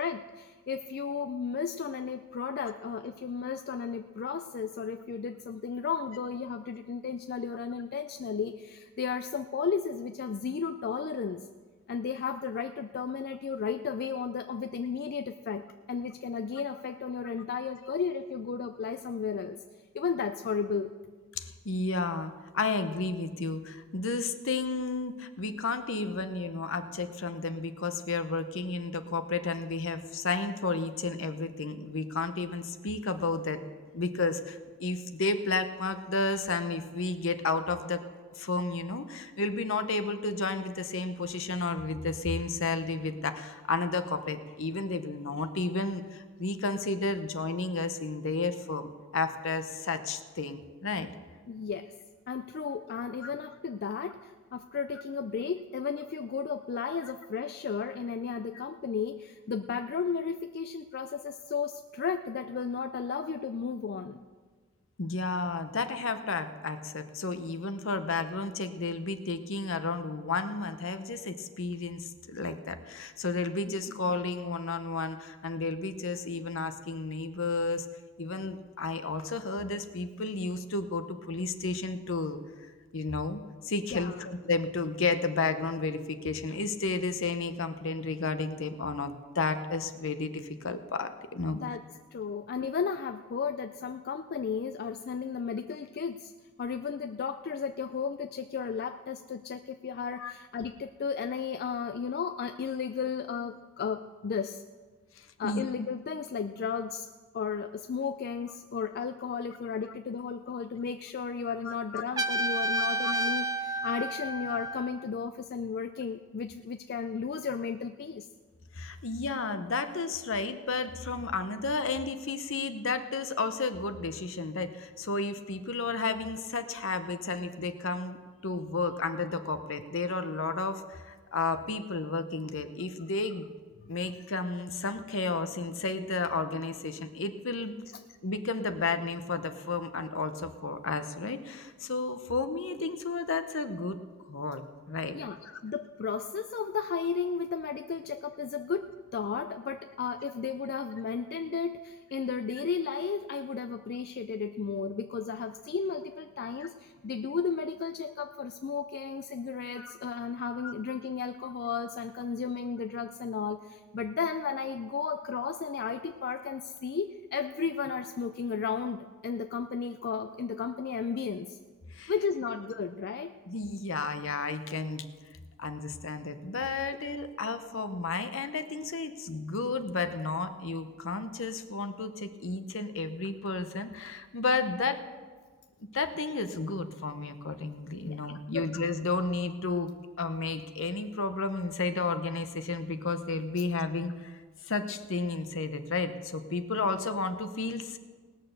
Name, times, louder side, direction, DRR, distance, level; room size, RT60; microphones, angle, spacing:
voice 1, 0.0-11.5 11.9-19.6 19.9-20.9 51.5-51.9 52.3-64.2 73.9-74.0 83.9-84.3 91.5-91.8 92.1-96.3 96.6-104.6 105.4-107.1 107.3-118.3 133.8-133.9 145.1-171.6 172.1-173.3 188.0-188.2 188.5-188.7, left 6 dB, 50° left, 9 dB, 0.4 m, -34 dB
voice 2, 21.4-33.6 33.9-38.0 38.3-51.1 53.2-53.3 65.0-77.9 78.2-82.4 82.9-91.6 100.2-100.3 105.2-105.6 111.7-112.0 113.0-113.1 118.7-128.2 128.4-133.5 133.9-137.7 138.2-144.0 144.3-144.6 144.9-145.1 159.8-160.0 160.6-160.7 171.9-172.1 173.5-175.0 175.6-185.0 185.9-189.9 190.2-194.4 194.7-198.0, left 3 dB, 65° left, 9 dB, 0.8 m, -32 dB
Trumpet, 112.2-115.0, right 1 dB, 20° right, 0.6 m, -30 dB
19.0 x 6.5 x 6.6 m, 1.5 s
head